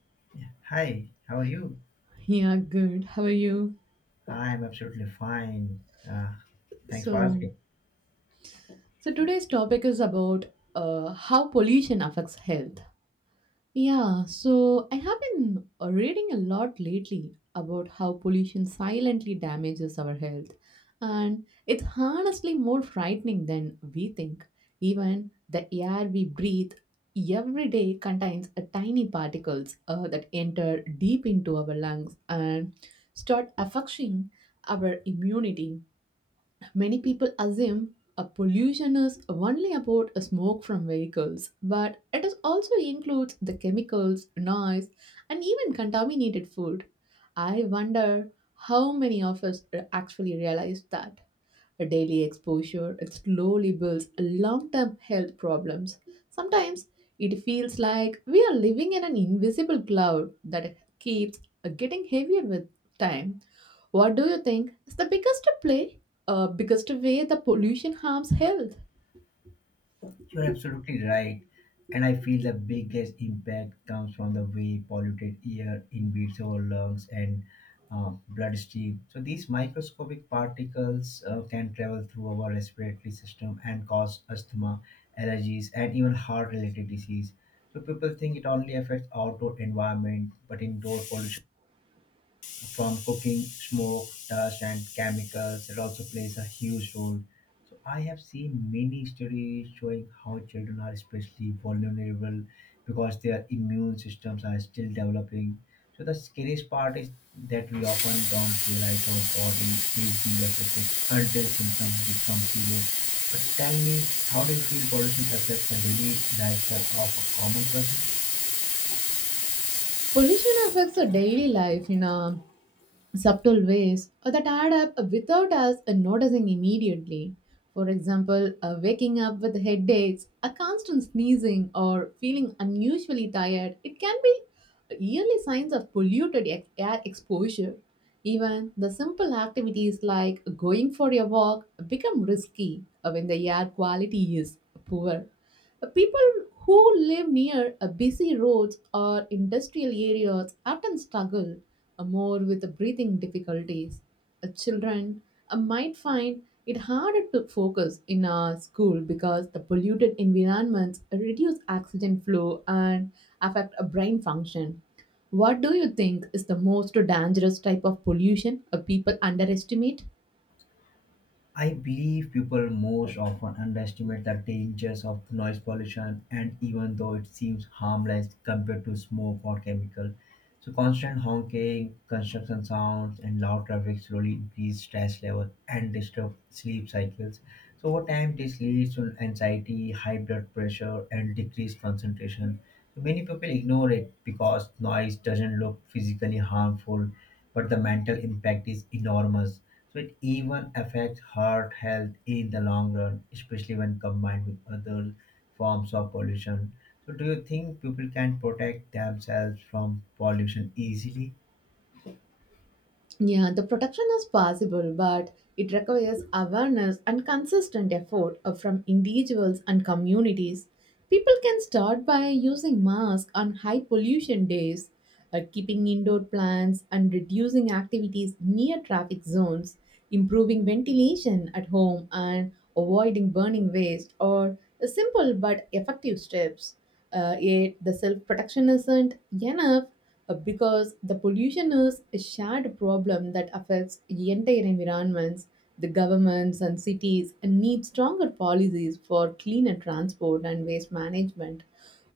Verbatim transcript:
Hi, how are you? Yeah, good. How are you? I'm absolutely fine. Uh, thanks for So, asking. so today's topic is about uh, how pollution affects health. Yeah, so I have been uh, reading a lot lately about how pollution silently damages our health, and it's honestly more frightening than we think. Even the air we breathe every day contains a tiny particles uh, that enter deep into our lungs and start affecting our immunity. Many people assume a pollution is only about a smoke from vehicles, but it is also includes the chemicals, noise, and even contaminated food. I wonder how many of us actually realize that a daily exposure it slowly builds long-term health problems. Sometimes it feels like we are living in an invisible cloud that keeps getting heavier with time. What do you think is the biggest play, uh, biggest way the pollution harms health? You're absolutely right. And I feel the biggest impact comes from the way polluted air invades our lungs and uh, bloodstream. So these microscopic particles uh, can travel through our respiratory system and cause asthma, allergies, and even heart-related disease. So people think it only affects outdoor environment, but indoor pollution from cooking, smoke, dust, and chemicals. It also plays a huge role. So I have seen many studies showing how children are especially vulnerable because their immune systems are still developing. So the scariest part is that we often don't realize our body is being affected until symptoms become serious. But tell me, how do you feel pollution affects the daily lifestyle of a common person? Pollution affects our daily life in a subtle ways that add up without us noticing immediately. For example, uh, waking up with headaches, a constant sneezing, or feeling unusually tired, it can be early signs of polluted ex- air exposure. Even the simple activities like going for a walk become risky uh, when the air quality is poor. Uh, People who live near uh, busy roads or industrial areas often struggle uh, more with the breathing difficulties. Uh, children uh, might find it harder to focus in a school because the polluted environments reduce oxygen flow and affect a brain function. What do you think is the most dangerous type of pollution uh, people underestimate? I believe people most often underestimate the dangers of noise pollution, and even though it seems harmless compared to smoke or chemical, so constant honking, construction sounds, and loud traffic slowly increase stress level and disturb sleep cycles. So over time, this leads to anxiety, high blood pressure, and decreased concentration. So many people ignore it because noise doesn't look physically harmful, but the mental impact is enormous. So it even affects heart health in the long run, especially when combined with other forms of pollution. So do you think people can protect themselves from pollution easily? Yeah, the protection is possible, but it requires awareness and consistent effort uh, from individuals and communities. People can start by using masks on high pollution days, uh, keeping indoor plants, and reducing activities near traffic zones, improving ventilation at home, and avoiding burning waste, or uh, simple but effective steps. Uh, yet, the self protection isn't enough uh, because the pollution is a shared problem that affects the entire environments. The governments and cities need stronger policies for cleaner transport and waste management.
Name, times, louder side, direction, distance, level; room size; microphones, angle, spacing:
voice 1, 0.3-1.8 4.3-5.8 6.0-6.4 6.9-7.5 8.7-8.8 70.0-71.4 71.9-87.3 87.7-91.4 92.4-97.2 97.8-105.6 106.0-118.2 171.5-180.1 180.7-192.6 193.0-197.3 197.5-199.6 199.9-205.2 205.6-206.7 207.1-211.3 212.0-212.1, left 3 dB, 45° left, 0.3 m, -30 dB
voice 2, 2.3-3.8 7.1-7.5 8.4-8.5 9.1-10.5 10.7-12.7 13.8-17.3 17.5-20.5 21.0-21.4 21.7-24.4 24.8-25.2 25.5-26.7 27.2-28.5 28.7-32.7 33.3-34.2 34.7-35.8 36.7-37.9 38.2-44.9 45.3-46.8 47.4-48.3 48.6-51.1 51.8-55.9 56.4-56.8 57.2-60.7 61.1-61.4 61.6-62.6 63.0-63.3 63.9-64.7 65.0-65.9 66.3-68.7 120.1-122.4 123.1-127.3 127.8-130.2 130.4-133.7 134.0-134.4 135.0-137.0 137.3-137.7 138.2-144.5 144.9-145.2 146.0-151.6 152.0-153.9 154.6-155.2 155.5-156.4 156.7-163.1 163.4-164.8 165.3-170.0 213.2-215.3 215.6-220.6 221.1-224.8 225.3-229.6 230.1-232.5 232.8-234.5 234.8-236.7 237.1-239.8 240.3-245.4 245.8-251.6, right 2 dB, 30° right, 0.4 m, -25 dB
Sink (filling or washing), 107.7-121.5 122.2-122.3, left 6 dB, 75° left, 0.9 m, -27 dB
2.2 x 2.1 x 3.2 m
head